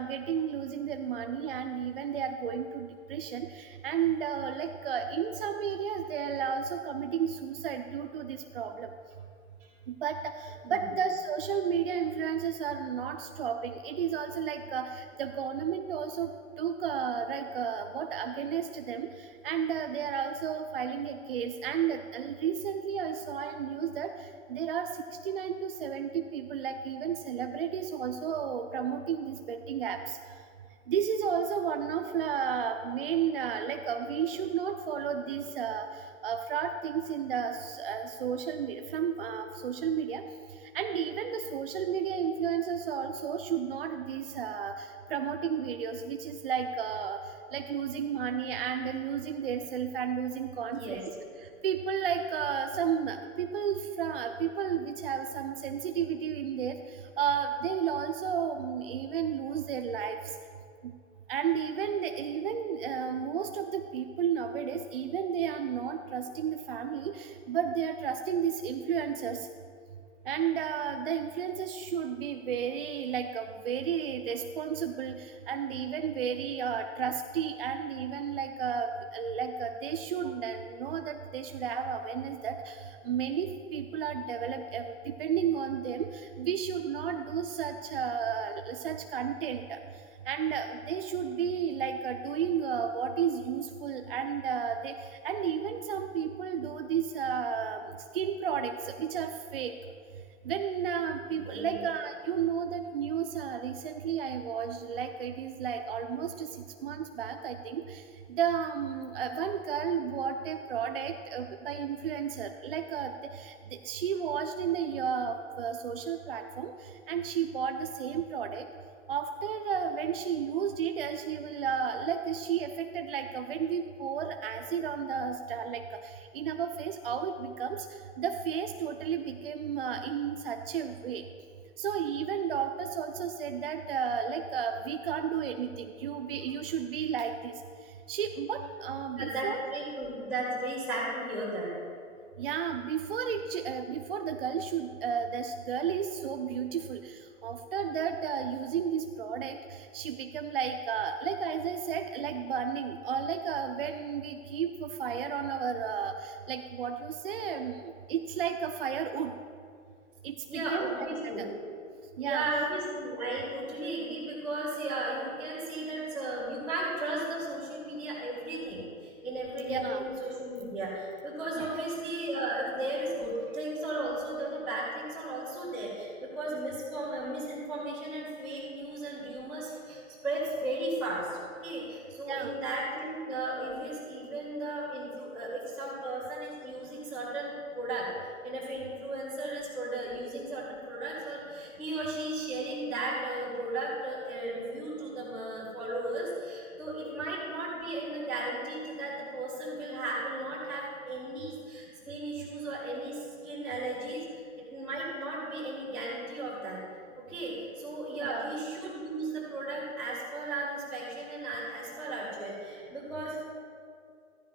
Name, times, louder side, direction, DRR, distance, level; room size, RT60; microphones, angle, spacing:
voice 1, 0.0-8.9 9.9-16.3 16.6-24.9 25.2-30.2 30.9-40.2 40.7-47.2 47.5-51.0 51.4-60.2 60.8-60.9 61.3-69.5 70.3-89.8 90.2-99.7 100.4-106.6 106.8-108.0 108.3-118.7 119.1-131.2 131.8-137.5 138.1-139.6 142.4-159.3 160.2-160.9 161.2-161.5 162.2-162.4 169.7-170.0 171.6-171.7 182.3-182.5 208.2-208.5, right 7 dB, 45° right, 6 dB, 0.6 m, -32 dB
voice 2, 50.6-51.0 101.5-101.8 139.1-141.7 160.5-161.4 162.2-181.3 181.6-188.1 188.4-206.8 207.1-213.4, right 2 dB, 5° right, -11 dB, 2.3 m, -35 dB
16.0 x 14.0 x 2.3 m, 2.3 s
figure-of-eight pair, 130°, 38 cm